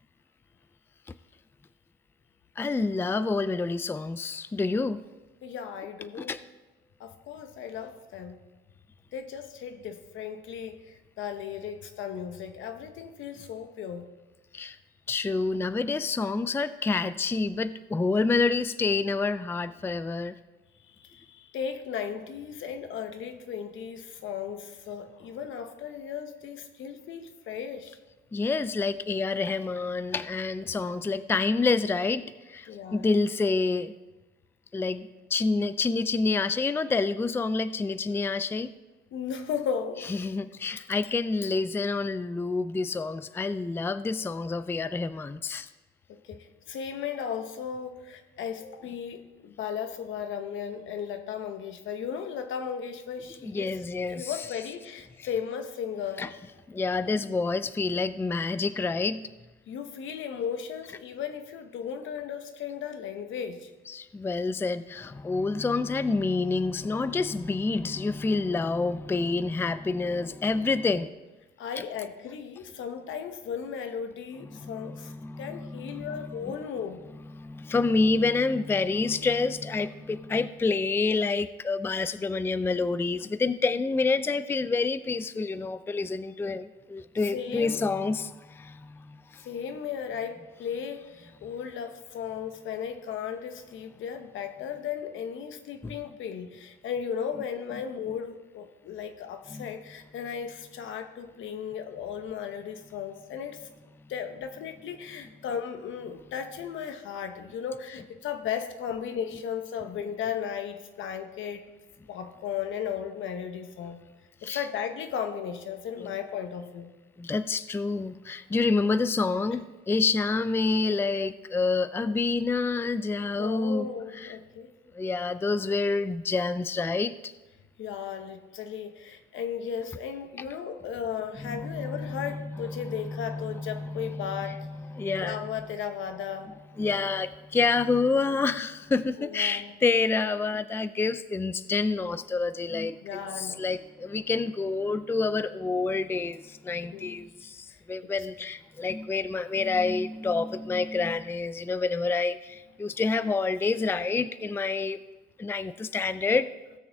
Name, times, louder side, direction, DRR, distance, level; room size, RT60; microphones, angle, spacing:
voice 1, 2.6-5.0 6.2-6.4 14.5-14.8 15.1-20.4 28.3-33.9 34.7-38.7 40.1-45.7 53.4-54.4 55.2-55.3 56.2-56.3 56.7-59.3 63.9-71.1 74.5-76.5 77.3-89.5 95.8-96.0 99.5-99.7 114.4-114.6 116.0-116.1 117.2-124.4 124.9-127.3 131.4-135.5 136.8-155.0 155.4-156.5, left 4 dB, 10° left, 14 dB, 0.3 m, -28 dB
voice 2, 5.4-6.4 7.0-8.4 9.1-14.1 20.9-28.0 32.7-33.1 39.1-40.1 40.6-40.9 46.1-53.8 54.2-56.3 59.7-63.7 71.6-77.0 87.2-87.8 89.4-103.7 104.1-111.7 112.1-114.0 114.4-116.9 123.4-124.7 127.8-134.7 135.2-136.6 139.2-139.7 143.0-143.6 146.9-147.1 147.7-147.8, left 7 dB, 75° left, 8 dB, 1.0 m, -36 dB
17.0 x 6.5 x 3.5 m, 1.2 s
cardioid pair, 90°, 20 cm